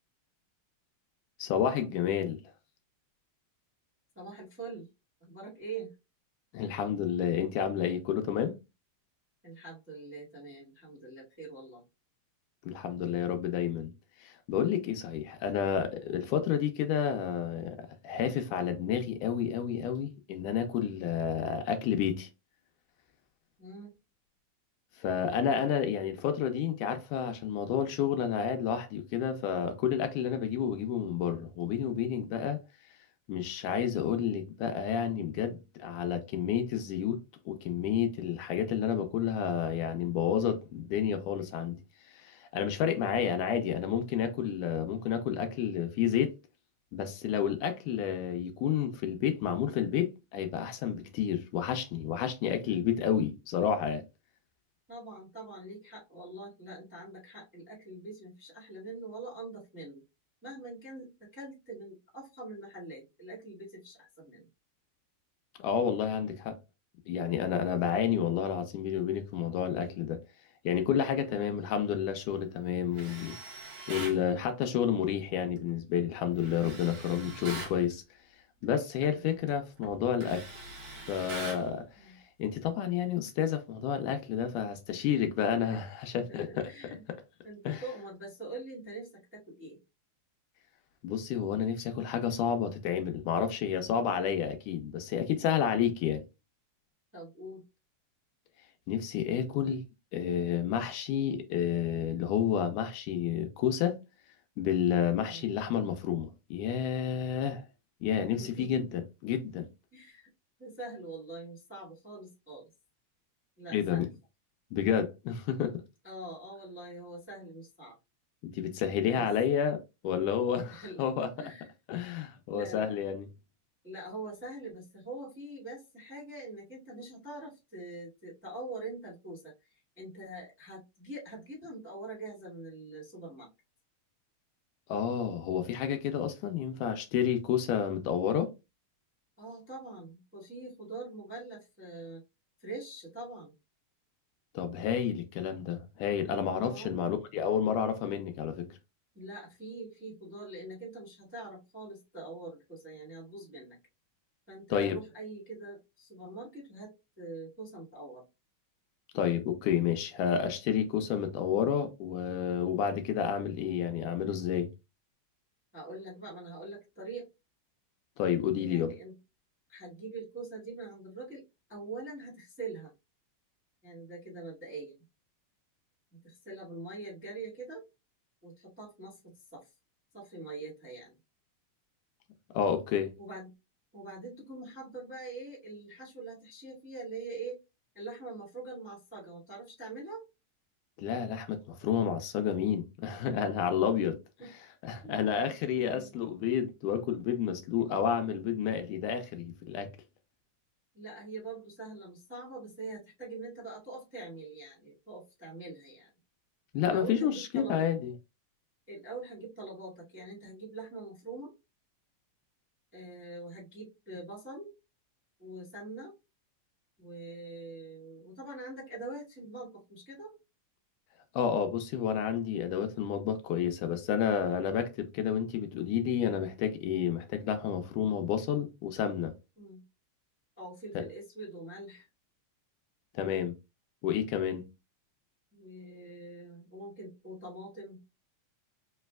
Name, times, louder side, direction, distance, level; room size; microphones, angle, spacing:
voice 1, 1.4-2.4 6.5-8.6 12.7-13.9 14.2-22.3 25.0-32.6 33.3-37.2 37.5-41.8 42.2-46.4 46.9-54.0 65.6-66.6 67.1-70.2 70.7-73.4 73.9-78.0 78.6-80.4 81.1-81.8 82.4-86.7 87.7-87.8 91.0-96.2 98.9-99.8 100.1-104.0 104.6-107.6 108.0-109.7 113.7-114.1 114.7-115.8 118.4-121.5 121.9-123.3 134.9-138.5 144.6-148.7 154.7-155.0 159.1-164.7 168.2-168.9 182.5-183.1 191.0-194.2 194.8-199.9 206.7-208.1 221.3-229.3 231.0-231.1 233.2-233.5 234.0-234.6, left 8 dB, 80° left, 2.1 m, -30 dB
voice 2, 4.1-4.9 5.2-5.9 9.4-11.8 23.6-23.9 54.9-60.0 60.4-64.4 71.3-71.6 79.0-79.5 82.0-82.2 85.6-85.8 86.1-87.0 87.4-89.8 97.1-97.6 105.2-105.4 108.4-108.9 109.9-110.3 110.6-112.7 113.6-114.1 116.0-118.0 119.1-119.2 120.7-121.0 121.4-121.7 122.5-123.0 123.8-133.5 139.4-142.2 142.6-143.5 146.6-147.0 149.1-153.8 154.5-158.2 165.7-167.3 168.6-169.1 169.7-171.4 171.7-172.9 173.8-175.0 176.2-177.9 178.4-179.7 180.1-181.1 183.2-183.5 183.9-187.6 187.9-190.2 194.4-194.5 195.0-196.1 200.9-206.1 206.8-207.9 208.9-211.5 212.9-214.7 215.4-216.1 217.0-220.4 229.6-229.8 230.6-232.1 235.5-238.0, right 2 dB, 5° right, 1.0 m, -44 dB
Tools, 72.9-74.2 76.4-77.8 79.3-79.5 79.8-81.7, right 3 dB, 55° right, 2.4 m, -42 dB
5.1 x 3.2 x 2.2 m
omnidirectional pair, 3.7 m